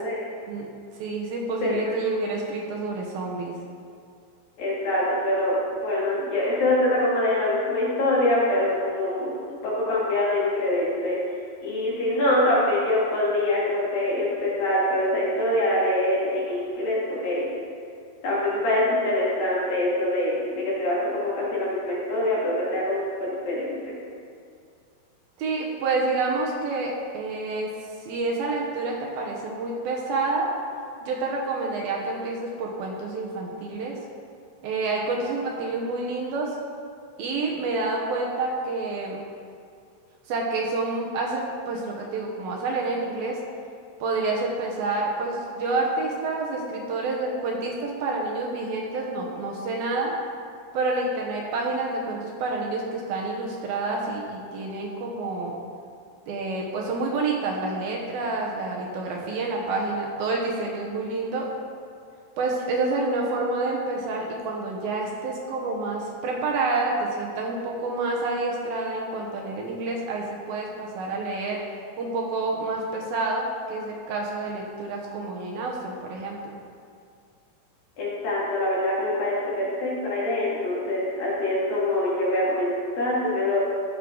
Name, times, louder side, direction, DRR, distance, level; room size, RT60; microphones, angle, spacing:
voice 1, 0.9-3.5 25.4-30.5 31.0-33.9 34.6-36.6 37.2-39.2 40.3-43.4 44.0-50.1 50.7-55.6 56.3-61.5 62.4-71.6 72.0-76.4, right 3 dB, 70° right, -2 dB, 2.7 m, -28 dB
voice 2, 4.6-9.3 9.6-11.2 11.6-17.0 17.2-17.5 18.2-23.9 78.0-82.7 83.0-83.6, left 1 dB, 60° left, -7 dB, 4.0 m, -24 dB
16.0 x 6.4 x 3.9 m, 2.3 s
omnidirectional pair, 4.8 m